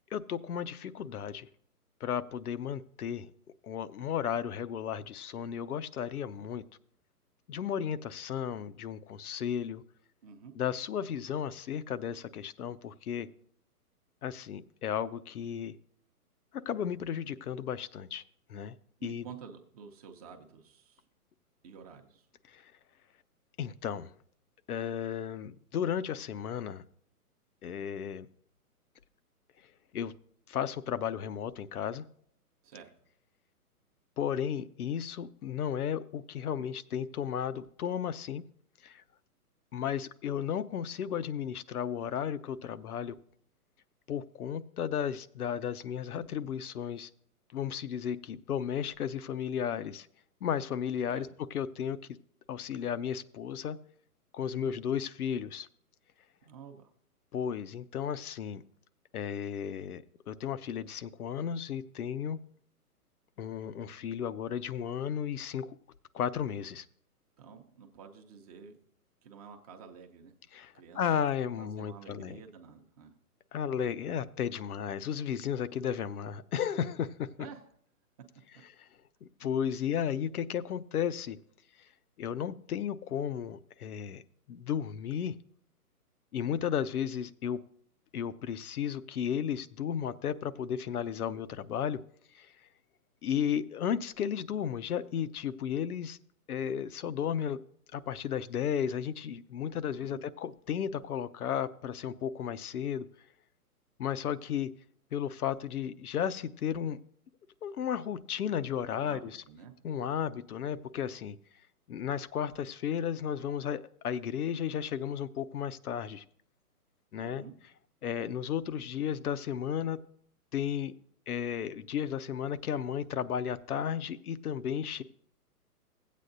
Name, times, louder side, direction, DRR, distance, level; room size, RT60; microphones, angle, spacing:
voice 1, 0.1-1.5 2.0-3.3 3.6-6.6 7.5-9.8 10.6-13.3 14.2-15.8 16.5-18.2 18.5-18.8 19.0-19.2 22.5-22.7 23.6-24.1 24.7-26.8 27.6-28.3 29.9-30.1 30.5-32.0 34.2-38.4 38.8-39.0 39.7-43.1 44.1-47.1 47.5-50.1 50.4-52.0 52.5-53.8 54.3-55.7 57.3-58.6 59.1-62.4 63.4-65.8 66.1-66.8 70.5-72.4 73.5-77.3 78.8-78.9 79.2-81.4 82.2-84.2 84.5-85.4 86.3-87.6 88.1-92.0 92.3-92.5 93.2-96.2 96.5-97.6 97.9-103.0 104.0-104.7 105.1-107.0 107.6-109.4 109.8-111.4 111.9-116.2 117.1-117.4 118.0-120.0 120.5-120.9 121.3-125.0, left 8 dB, 75° left, 15 dB, 0.7 m, -34 dB
voice 2, 10.2-10.5 19.0-21.0 21.6-22.3 32.6-32.9 51.0-51.3 54.5-54.7 56.4-56.9 67.4-68.8 69.2-70.3 70.7-71.3 71.5-73.1 77.4-77.6 100.0-100.2 109.0-109.7 117.2-117.5, right 6 dB, 25° right, 4 dB, 0.7 m, -49 dB
16.0 x 8.3 x 2.6 m, 0.65 s
hypercardioid pair, 135°, 46 cm